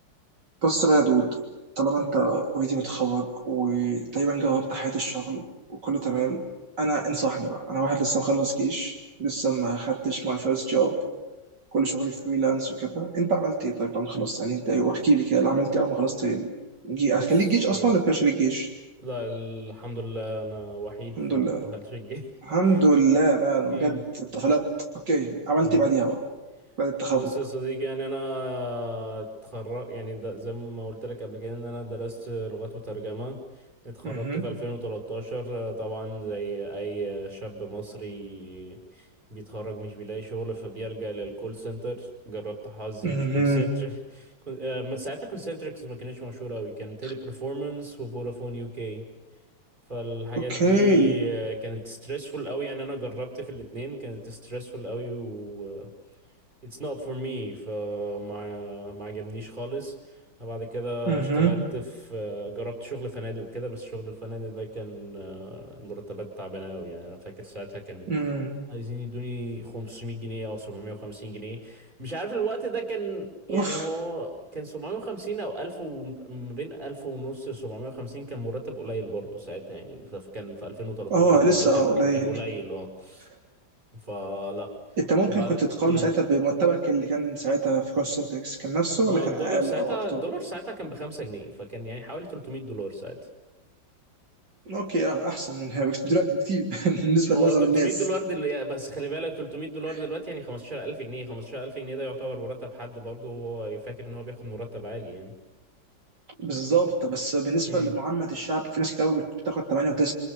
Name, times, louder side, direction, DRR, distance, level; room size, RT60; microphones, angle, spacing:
voice 1, 0.6-1.4 1.8-6.4 6.8-11.0 11.7-16.5 16.8-18.7 21.2-21.7 22.5-24.7 25.1-26.2 26.8-27.3 34.0-34.5 43.0-43.7 47.0-47.1 50.5-51.2 61.1-61.6 68.1-68.5 73.5-73.9 81.1-82.3 85.0-90.2 94.7-97.9 106.4-110.1, right 3 dB, 60° right, 1 dB, 3.8 m, -24 dB
voice 2, 17.7-18.0 19.0-22.3 22.6-22.8 23.7-24.0 25.6-25.8 27.1-49.1 49.9-55.9 56.6-68.1 68.7-83.3 83.9-84.7 85.3-85.6 85.9-86.1 89.0-93.2 97.3-105.3 107.7-107.9, right 1 dB, 25° right, 2 dB, 5.4 m, -34 dB
30.0 x 25.5 x 6.8 m, 1.1 s
omnidirectional pair, 2.2 m